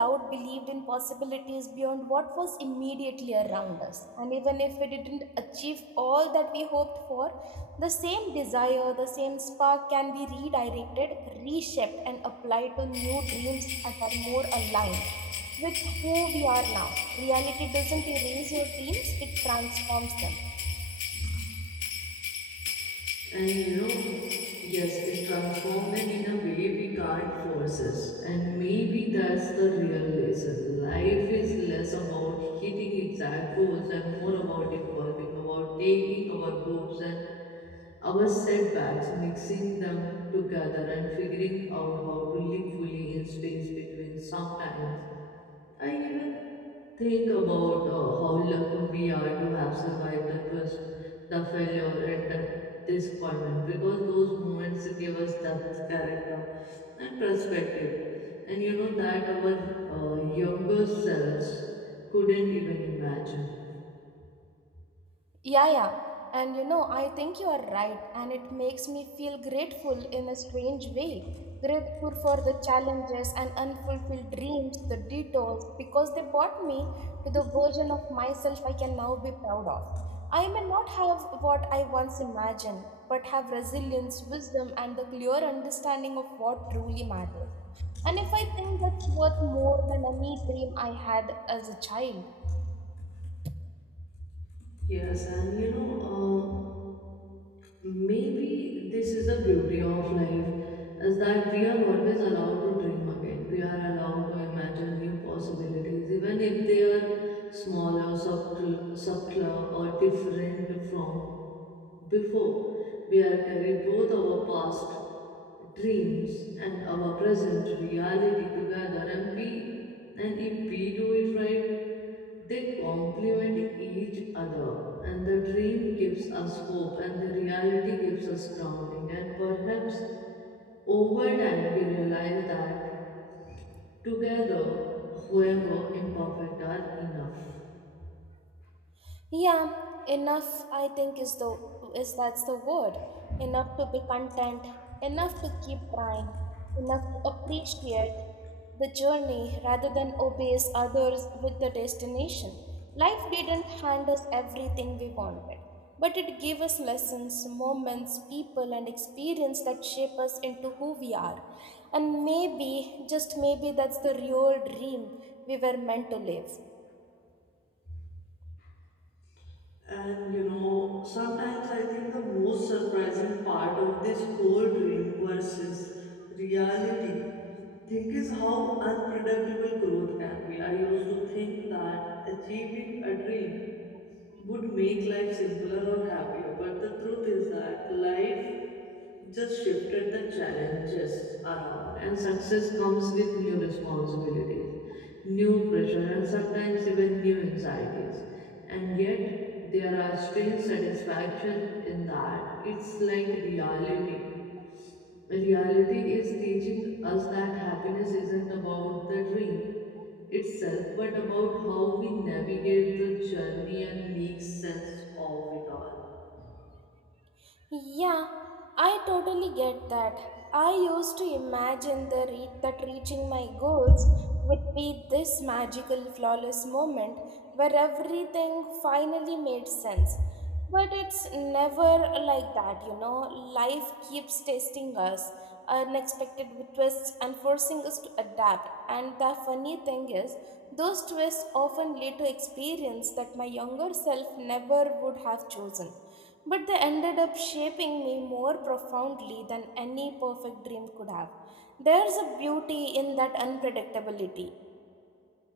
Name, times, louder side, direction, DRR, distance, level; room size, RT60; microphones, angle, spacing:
voice 1, 0.0-7.4 7.8-15.0 15.6-20.4 65.4-66.0 66.3-71.2 71.6-76.9 77.2-79.8 80.3-87.5 88.0-92.2 139.3-139.8 140.1-143.0 143.4-144.7 145.0-146.3 146.8-148.2 148.8-152.6 152.9-155.6 156.0-165.1 165.5-166.5 217.7-218.3 218.8-224.0 224.4-227.2 227.5-230.1 230.7-235.3 235.7-240.3 240.7-245.9 246.5-251.3 251.8-254.5, right 3 dB, 35° right, 11 dB, 0.9 m, -30 dB
sound 1, 12.9-26.0, left 7 dB, 80° left, 3.4 m, -36 dB
voice 2, 23.3-24.2 24.6-37.2 38.0-44.9 45.8-46.4 47.0-50.7 51.3-55.6 55.9-58.0 58.4-61.6 62.1-63.5 87.8-88.1 94.8-96.6 97.8-100.6 101.0-111.3 112.0-112.7 113.1-114.8 115.6-119.7 120.1-121.7 122.4-130.0 130.9-132.8 133.5-133.6 134.0-134.8 135.1-137.3 143.3-143.5 146.7-146.8 169.8-175.9 176.3-177.3 177.9-183.6 184.4-188.5 189.2-199.3 199.6-204.2 205.3-209.7 210.3-216.0, left 1 dB, 60° left, -5 dB, 3.1 m, -29 dB
28.5 x 23.5 x 6.2 m, 2.7 s
head